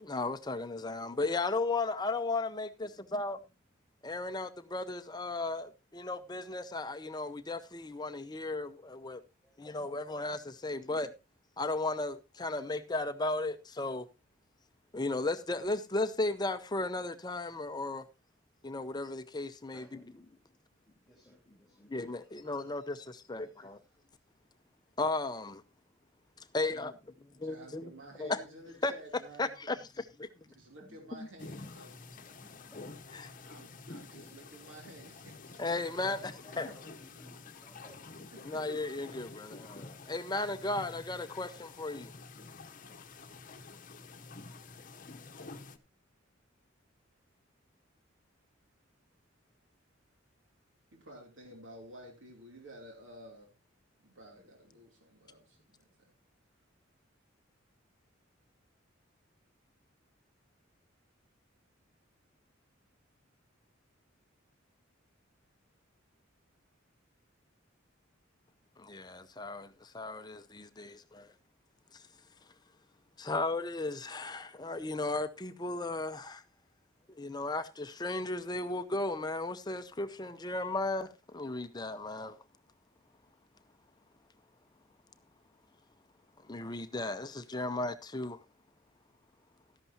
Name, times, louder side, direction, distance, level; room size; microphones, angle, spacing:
voice 1, 0.0-3.4 4.0-9.2 9.6-11.1 11.6-14.1 14.9-18.0 18.6-19.9 21.8-23.8 25.0-25.6 26.5-27.9 28.2-28.4 28.8-28.9 29.4-30.3 33.1-33.2 35.6-36.7 38.4-42.1 68.8-71.3 71.9-72.0 73.2-76.4 77.2-82.4 86.4-88.4, left 2 dB, 20° left, 0.6 m, -35 dB
voice 2, 9.4-10.1 19.7-20.2 20.6-20.7 21.1-21.9 22.2-24.3 32.2-33.1 36.2-38.3, left 1 dB, ahead, 2.7 m, -62 dB
voice 3, 27.4-29.8 30.4-32.0 33.4-35.6 36.7-36.8 38.3-38.8 50.9-53.5 54.0-55.6 56.0-56.1, right 1 dB, 70° right, 3.1 m, -52 dB
sound 1, 31.4-45.8, left 3 dB, 40° left, 0.9 m, -49 dB
13.5 x 11.0 x 2.8 m
head